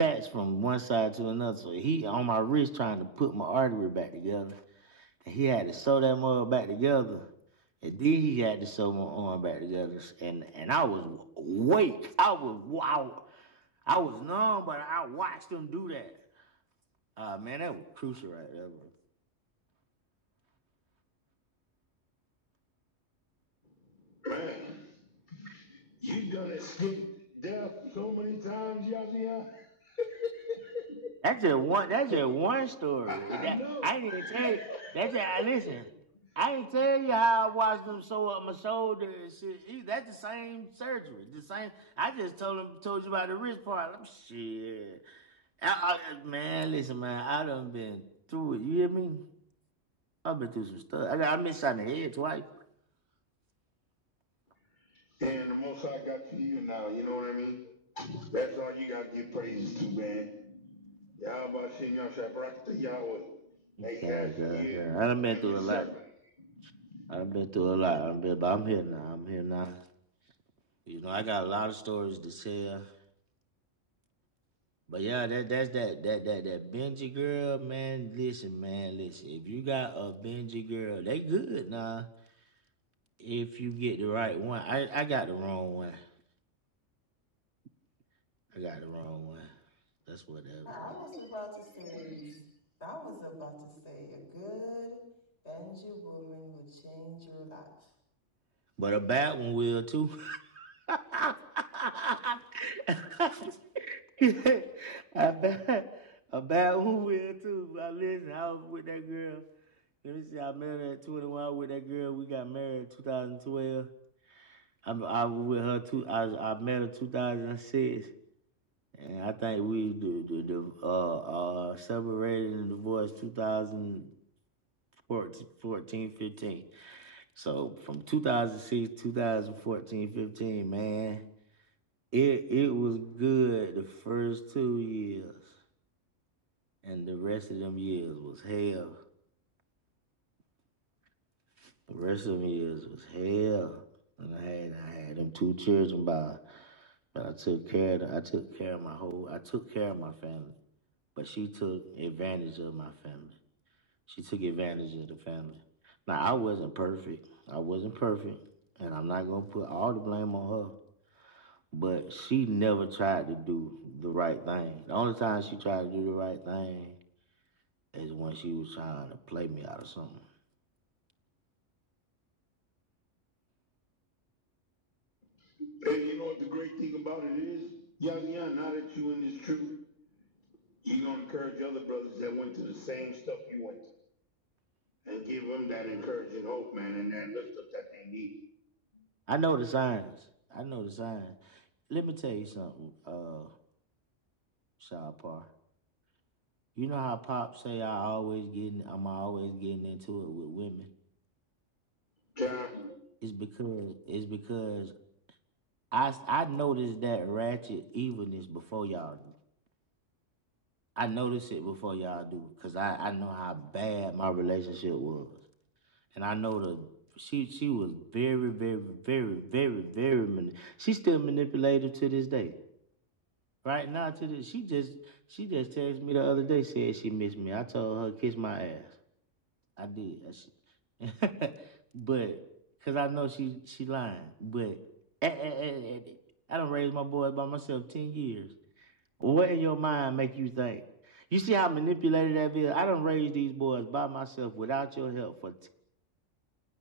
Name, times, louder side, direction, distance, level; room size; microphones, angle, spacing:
voice 1, 0.0-7.3 7.8-13.5 13.9-16.1 17.2-18.9 31.2-33.6 33.8-34.6 35.0-35.8 36.4-45.3 45.6-48.0 48.3-49.2 50.2-52.4 63.8-65.8 67.1-69.8 70.9-72.9 74.9-82.1 83.2-86.1 88.5-89.5 90.1-90.9 92.2-92.5 98.8-109.4 110.0-113.9 114.3-118.1 119.0-124.1 125.1-131.2 132.1-135.5 136.8-139.0 141.6-143.8 144.2-150.5 151.2-153.3 154.1-155.6 155.9-157.2 157.5-158.4 158.8-160.7 161.2-167.0 167.9-170.2 189.3-190.1 190.5-191.6 191.9-193.5 194.8-195.4 196.8-200.9 203.2-204.9 205.9-209.3 211.0-215.3 216.1-216.9 217.2-222.5 223.7-228.9 229.8-230.5 231.0-232.4 232.8-234.8 235.2-236.2 236.5-238.5 239.2-240.8 241.1-245.7, right 4 dB, 60° right, 1.6 m, -32 dB
voice 2, 24.2-25.0 25.3-31.1 32.1-32.2 33.0-35.1 35.6-35.7 54.9-63.3 63.8-64.8 65.3-66.0 66.4-67.2 91.9-92.2 175.4-177.7 178.0-179.7 180.8-183.8 185.0-188.3 202.4-203.0, left 1 dB, 40° left, 3.1 m, -36 dB
voice 3, 90.6-92.4 92.8-95.0 95.4-97.9, left 1 dB, 60° left, 8.3 m, -43 dB
29.0 x 19.5 x 9.0 m
omnidirectional pair, 1.3 m